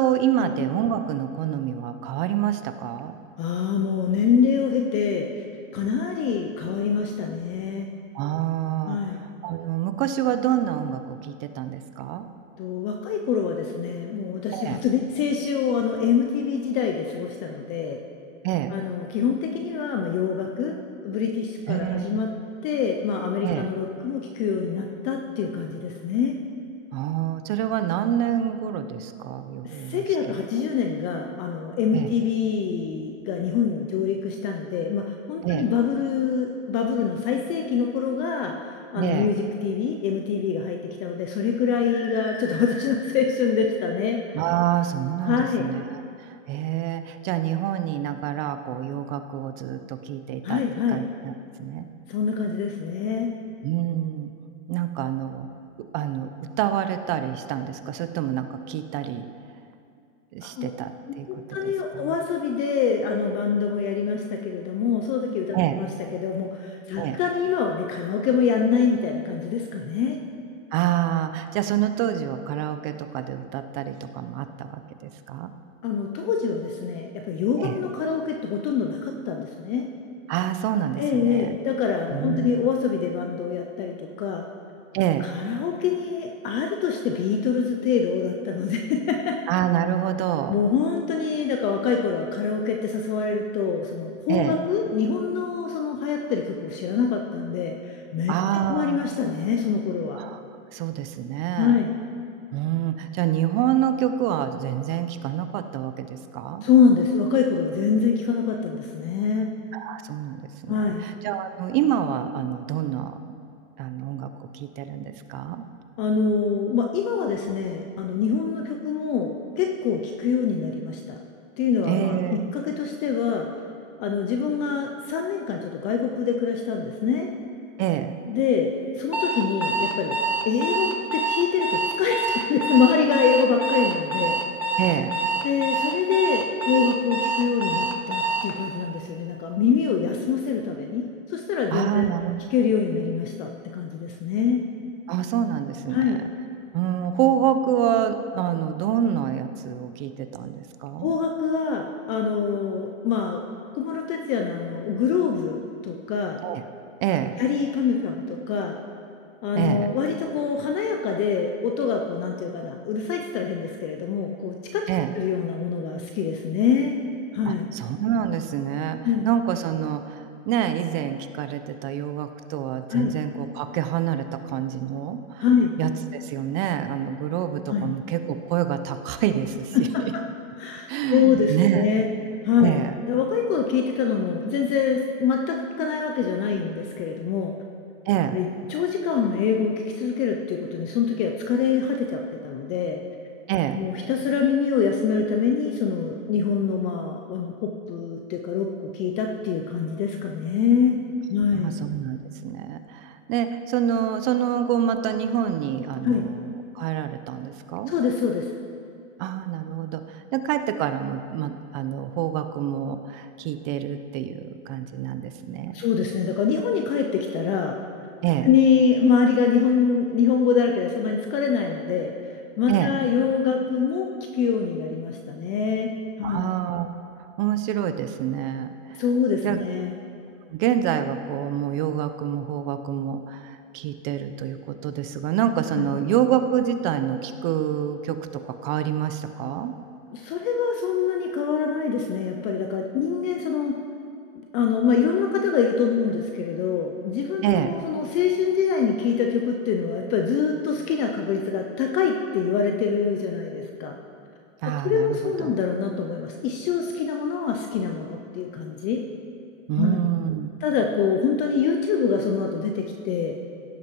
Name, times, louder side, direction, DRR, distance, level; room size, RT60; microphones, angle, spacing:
voice 1, 0.0-3.1 8.1-9.0 9.4-12.3 14.5-14.8 18.4-18.7 21.7-22.2 23.4-23.7 26.9-30.0 31.9-32.1 35.4-35.6 39.0-39.3 44.3-50.6 50.9-51.3 51.6-51.9 53.6-54.3 54.7-55.5 55.8-56.3 56.6-59.3 60.3-62.2 65.5-65.8 67.0-67.2 70.7-75.5 77.6-77.8 80.3-81.6 82.1-82.5 84.9-85.3 89.5-90.5 94.3-94.6 98.3-99.0 100.2-100.4 100.7-101.8 102.5-106.7 109.7-113.3 113.8-115.6 121.8-122.4 127.8-128.1 134.8-135.1 141.7-142.5 145.1-146.2 146.7-151.2 156.4-156.6 157.0-157.3 159.5-159.9 164.9-165.1 167.5-169.0 169.2-175.5 175.8-179.8 180.9-181.8 182.6-182.9 188.1-188.4 193.5-193.8 201.5-206.5 206.7-207.9 209.2-215.8 218.2-218.5 222.7-222.9 226.2-226.9 227.4-229.0 229.4-229.6 230.5-239.7 247.4-247.7 254.6-255.5 259.7-260.5, right 11 dB, 35° right, 10 dB, 0.6 m, -27 dB
voice 2, 3.4-5.3 5.7-7.9 8.8-9.2 12.6-18.0 18.7-20.8 21.0-22.3 22.6-26.4 29.6-44.2 45.3-45.7 50.4-51.0 52.1-53.3 60.4-60.7 61.3-70.2 75.8-79.9 81.0-84.4 85.2-89.4 90.5-98.4 98.7-100.2 101.6-101.9 106.6-109.5 110.7-111.1 116.0-121.2 121.6-123.5 124.0-127.3 128.3-130.2 130.5-134.4 135.4-142.1 142.5-144.6 145.9-146.2 151.0-153.4 153.7-156.4 157.4-158.8 159.4-164.9 165.2-167.0 167.3-167.7 169.0-169.3 172.9-173.1 175.4-175.7 177.7-177.9 179.7-180.2 180.6-182.1 182.4-182.8 183.1-187.5 188.3-193.0 193.7-201.0 201.3-201.8 206.0-206.3 207.9-208.5 215.7-217.8 218.4-222.1 222.6-224.1 224.3-225.9 226.2-226.5 228.9-229.9 235.8-235.9 240.1-243.8 244.4-253.9 254.8-259.0 259.8-260.0 260.6-263.3, left 6 dB, 20° left, 4 dB, 0.3 m, -25 dB
sound 1, 41.8-44.7, left 2 dB, 70° left, 2.4 m, -41 dB
Alarm, 129.1-138.5, right 3 dB, 5° right, 0.7 m, -26 dB
16.5 x 11.0 x 3.0 m, 2.4 s
hypercardioid pair, 135°, 39 cm